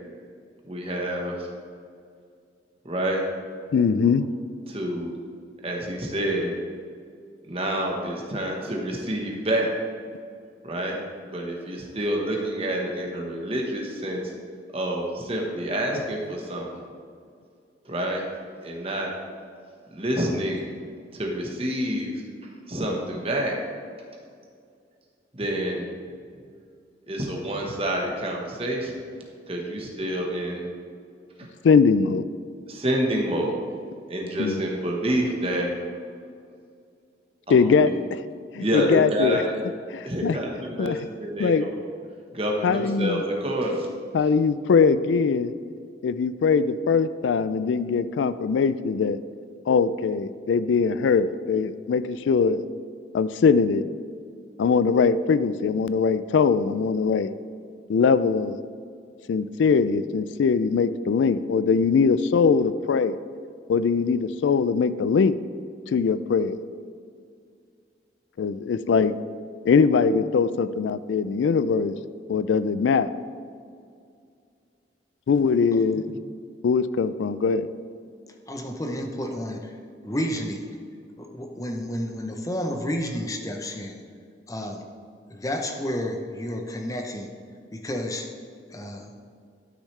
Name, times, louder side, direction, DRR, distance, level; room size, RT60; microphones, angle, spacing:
voice 1, 0.6-1.5 2.8-3.2 4.7-5.1 5.6-6.5 7.5-9.7 10.6-11.0 11.3-14.2 14.7-16.8 17.8-18.2 18.6-19.1 19.9-20.6 21.1-22.1 22.7-23.5 25.3-25.9 27.1-28.9 29.5-30.7 31.4-31.5 32.7-33.6 34.1-35.7 37.5-37.9 38.6-39.5 40.0-41.7 42.3-43.9, right 1 dB, 30° right, 0 dB, 1.2 m, -28 dB
voice 2, 3.7-4.2 31.6-32.2 34.4-34.6 37.5-38.2 38.5-39.4 39.9-40.4 40.8-41.0 41.4-41.7 42.6-43.2 44.1-45.5 46.0-49.2 49.7-52.6 53.1-53.8 54.6-57.3 57.9-58.6 59.3-63.1 63.7-65.3 65.9-66.6 68.4-69.1 69.7-71.9 72.3-73.1 75.3-76.1 76.6-77.7, left 5 dB, 85° left, 14 dB, 0.3 m, -21 dB
voice 3, 78.5-79.8 80.0-80.7 81.2-84.0 84.5-84.8 85.3-87.3 87.7-88.3 88.7-89.1, equal, 20° left, 3 dB, 0.7 m, -31 dB
11.5 x 6.4 x 3.3 m, 2.3 s
head